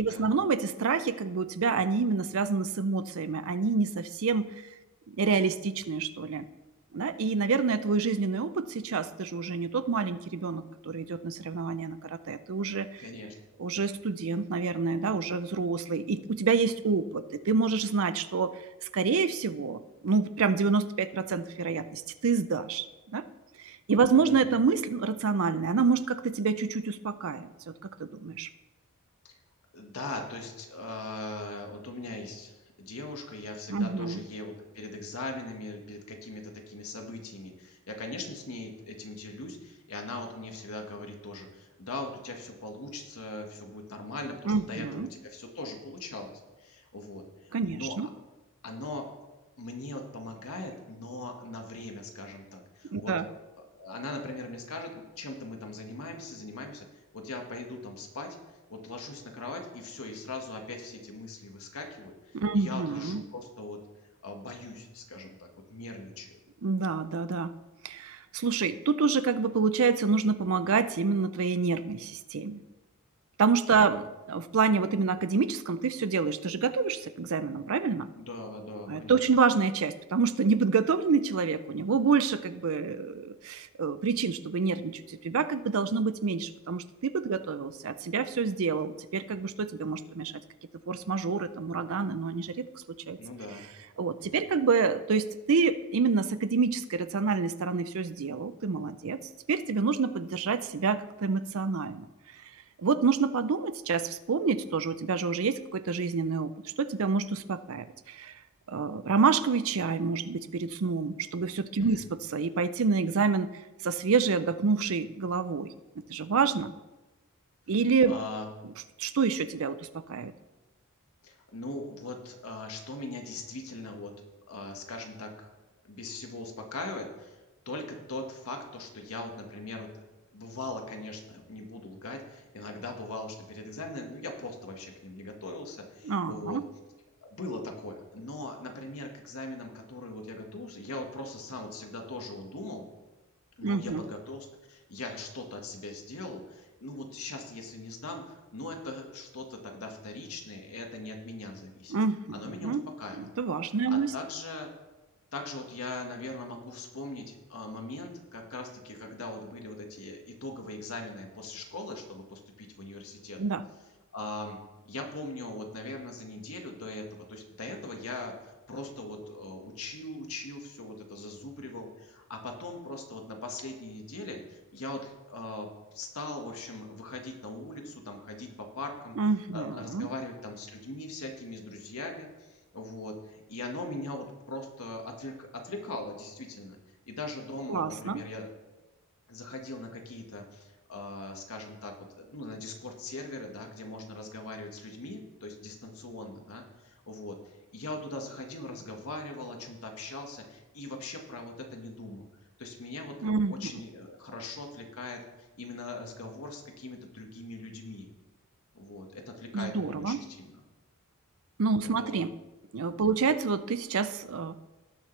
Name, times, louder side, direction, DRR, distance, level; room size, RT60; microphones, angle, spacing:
voice 1, 0.0-4.5 5.1-6.4 6.9-13.0 13.6-18.5 18.9-22.9 23.1-23.2 23.6-28.5 33.7-34.2 44.5-45.1 47.5-48.1 52.9-53.2 62.3-63.2 66.6-67.5 67.8-72.6 73.4-78.1 78.9-90.4 90.9-92.6 93.1-93.2 94.0-99.2 99.5-102.1 102.8-108.3 108.7-113.5 113.8-115.7 116.1-116.7 117.7-118.1 119.0-119.8 120.1-120.3 136.0-136.7 143.6-144.0 151.9-152.8 153.2-154.1 163.4-163.6 179.2-180.1 187.7-188.2 203.2-203.6 209.5-210.2 211.6-212.3 212.7-214.6, right 5 dB, 65° right, 13 dB, 0.5 m, -27 dB
voice 2, 13.0-13.3 24.1-24.6 29.2-29.3 29.7-48.0 48.6-49.1 49.6-53.3 53.7-56.9 57.1-58.4 58.7-63.8 64.2-66.3 73.7-73.9 78.2-79.2 93.2-93.6 94.2-94.4 111.8-112.1 118.1-118.5 121.2-124.1 124.5-125.5 125.8-127.4 127.6-129.9 130.3-136.6 137.2-142.8 143.6-152.0 152.3-153.3 153.9-154.7 155.3-163.4 164.1-164.6 164.8-179.2 179.5-186.8 187.1-188.5 189.3-202.3 202.6-208.1 208.7-210.6 212.0-212.2 213.0-213.1, left 2 dB, 80° left, 3 dB, 1.6 m, -40 dB
18.0 x 6.6 x 3.3 m, 1.1 s
head